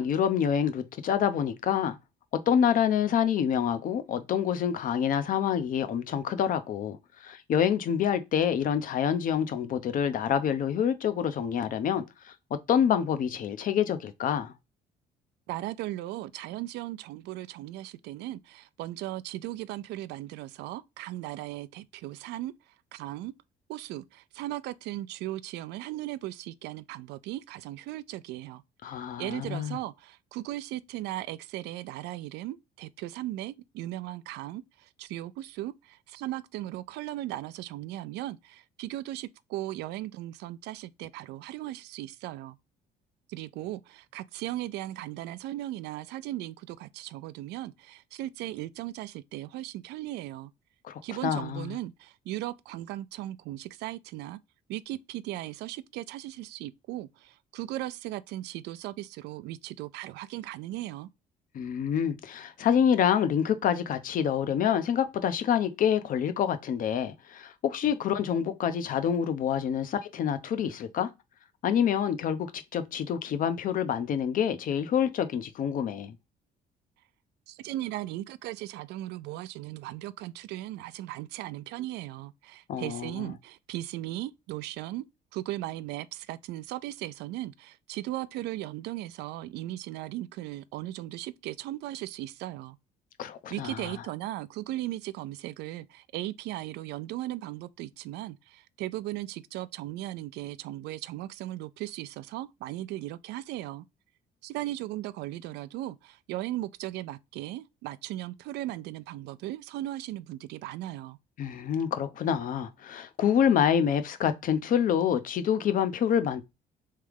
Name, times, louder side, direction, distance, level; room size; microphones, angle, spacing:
voice 1, 0.0-2.0 2.3-12.3 12.7-14.5 28.8-29.8 50.8-51.7 61.5-71.1 71.6-76.1 82.7-83.3 93.2-93.9 111.4-116.4, left 8 dB, 55° left, 0.7 m, -27 dB
voice 2, 15.5-22.5 22.9-23.3 23.7-28.6 29.2-42.6 43.3-50.5 51.0-54.4 54.7-61.1 77.5-85.0 85.3-92.8 93.5-103.8 104.4-111.2, right 15 dB, 80° right, 0.4 m, -37 dB
3.6 x 3.2 x 3.4 m
cardioid pair, 110°, 17 cm